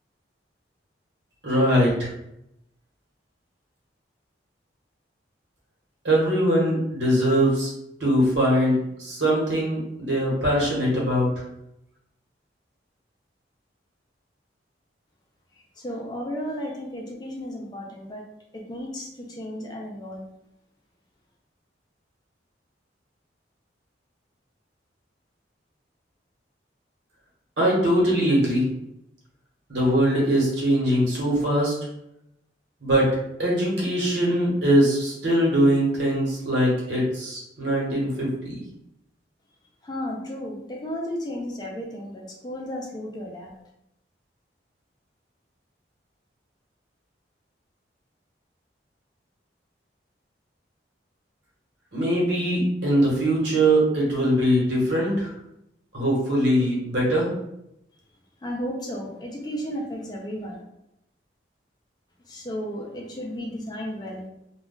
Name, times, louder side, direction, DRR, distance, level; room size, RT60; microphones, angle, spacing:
voice 1, 1.4-2.1 6.0-7.7 8.0-11.3 27.6-28.6 29.7-31.7 32.8-33.1 33.4-38.6 51.9-55.3 55.9-57.3, equal, 70° right, -4 dB, 1.1 m, -22 dB
voice 2, 15.8-18.2 18.5-20.3 39.8-43.5 58.4-60.6 62.3-64.3, equal, 20° left, -1 dB, 0.4 m, -33 dB
2.3 x 2.2 x 3.7 m, 0.82 s
head